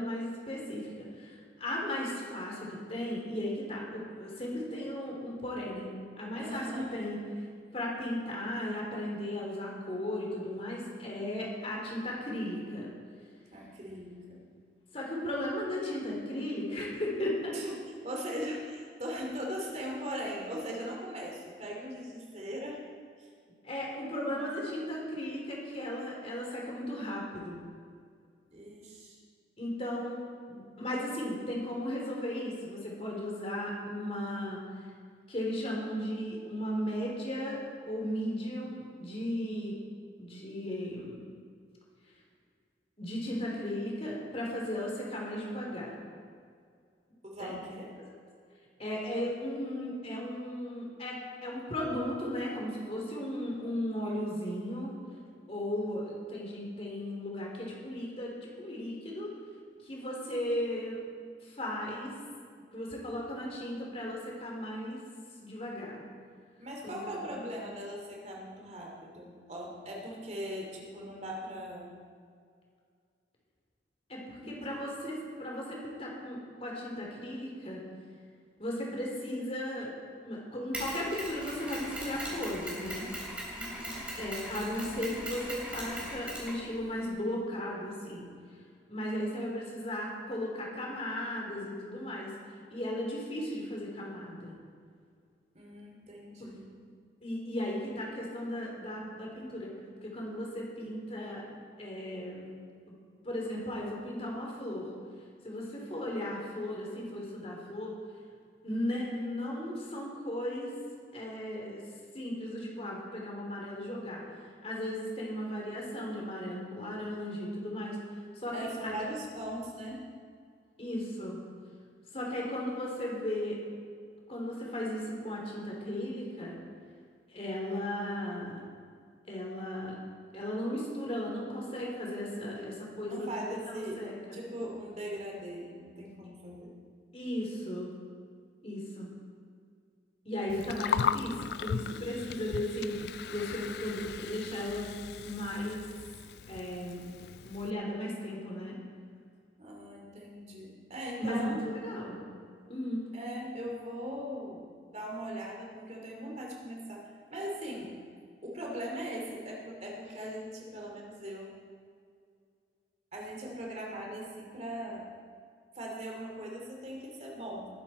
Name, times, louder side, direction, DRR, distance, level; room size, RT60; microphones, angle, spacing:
voice 1, 0.0-6.7 6.9-7.2 7.7-12.9 14.9-17.5 23.6-27.6 29.6-34.6 35.3-37.6 37.9-39.8 40.2-41.3 43.0-46.0 47.4-47.6 48.0-48.1 48.8-54.9 55.5-59.3 59.8-61.0 61.4-62.1 62.7-65.0 65.4-65.9 66.8-67.0 67.3-67.4 74.1-77.8 78.6-79.9 80.2-83.1 84.2-88.3 88.9-92.3 92.7-94.6 96.4-96.5 97.2-99.7 100.0-101.4 101.8-102.5 103.2-104.9 105.4-107.9 108.6-110.7 111.1-111.8 112.1-114.2 114.6-118.5 118.8-118.9 120.8-121.4 122.1-123.6 124.3-126.6 127.3-128.6 129.3-130.0 130.3-133.3 133.7-134.4 137.1-137.9 138.6-139.1 140.3-144.9 145.2-145.8 146.5-147.0 147.4-148.8 151.2-152.2 152.7-153.1, left 1 dB, 35° left, -2 dB, 3.3 m, -36 dB
voice 2, 6.4-7.0 13.5-14.4 17.5-17.8 18.0-22.8 23.2-23.3 24.3-24.8 28.5-29.2 47.2-47.9 66.6-71.9 74.4-74.8 83.5-84.1 95.5-96.8 118.5-120.0 133.0-134.0 134.3-136.7 149.6-151.6 153.1-158.0 158.4-161.5 163.1-165.0 165.7-167.7, equal, 35° right, -1 dB, 2.6 m, -40 dB
Mechanisms, 80.7-87.1, equal, 5° right, 3.7 m, -40 dB
Gurgling, 140.5-147.7, left 7 dB, 60° left, 0.3 m, -37 dB
19.5 x 10.5 x 4.4 m, 2.2 s
head